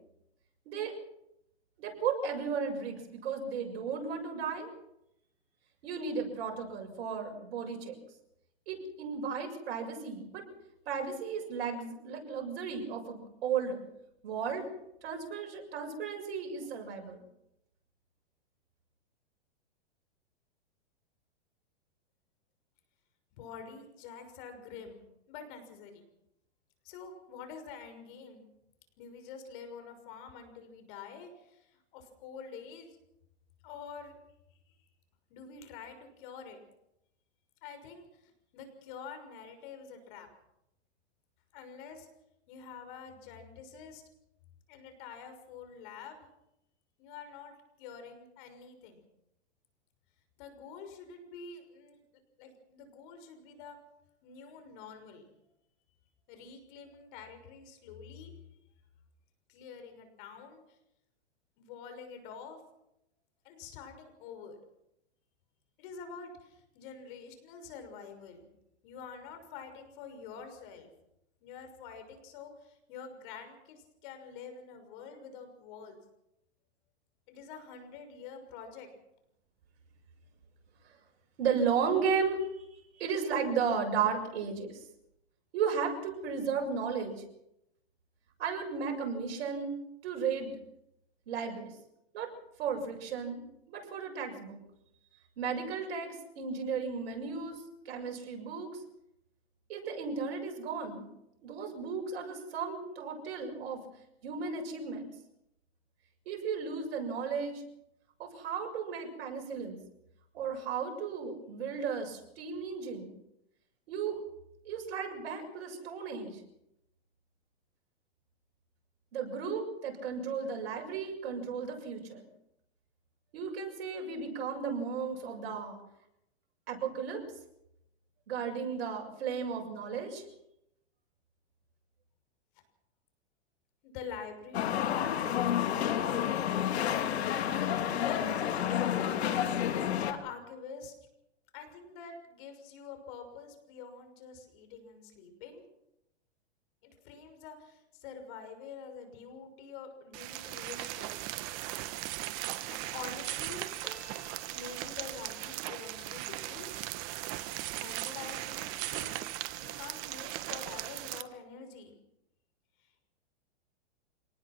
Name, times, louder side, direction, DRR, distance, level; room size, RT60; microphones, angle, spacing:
voice 1, 1.8-4.7 5.8-7.9 8.7-10.5 10.9-13.8 14.2-14.7 15.0-17.2 81.4-84.8 85.5-87.1 88.4-89.7 90.0-90.5 91.3-91.7 92.1-92.3 92.6-93.4 93.7-94.6 95.4-97.6 97.9-98.7 99.7-101.1 101.4-103.8 104.2-105.1 106.3-107.6 108.2-109.8 110.3-113.1 113.9-114.2 114.7-116.4 119.1-122.2 123.3-125.8 126.7-127.2 128.3-130.2, right 6 dB, 60° right, 2 dB, 7.1 m, -34 dB
voice 2, 23.4-26.0 26.8-28.4 29.0-33.0 33.6-34.2 34.7-34.9 35.3-36.6 37.6-38.1 38.5-40.3 41.5-42.1 42.5-44.0 44.7-46.2 47.0-47.5 47.8-49.1 50.4-52.0 52.4-53.8 54.2-55.3 56.3-58.3 59.5-60.6 61.6-62.6 63.4-64.6 65.8-68.5 68.8-70.9 71.4-76.0 77.3-78.9 133.8-136.2 136.7-137.5 138.0-140.9 141.5-145.7 146.8-151.2 152.7-153.7 154.5-156.7 157.7-159.3 159.5-162.0 162.8-162.9, left 6 dB, 50° left, 7 dB, 6.3 m, -47 dB
sound 1, 134.5-140.1, left 10 dB, 70° left, 2.8 m, -30 dB
sound 2, 150.1-161.2, right 16 dB, 40° right, 1.3 m, -38 dB
sound 3, 153.8-155.1, right 1 dB, 5° right, 4.0 m, -53 dB
26.5 x 19.5 x 6.1 m, 0.84 s
hypercardioid pair, 135°, 33 cm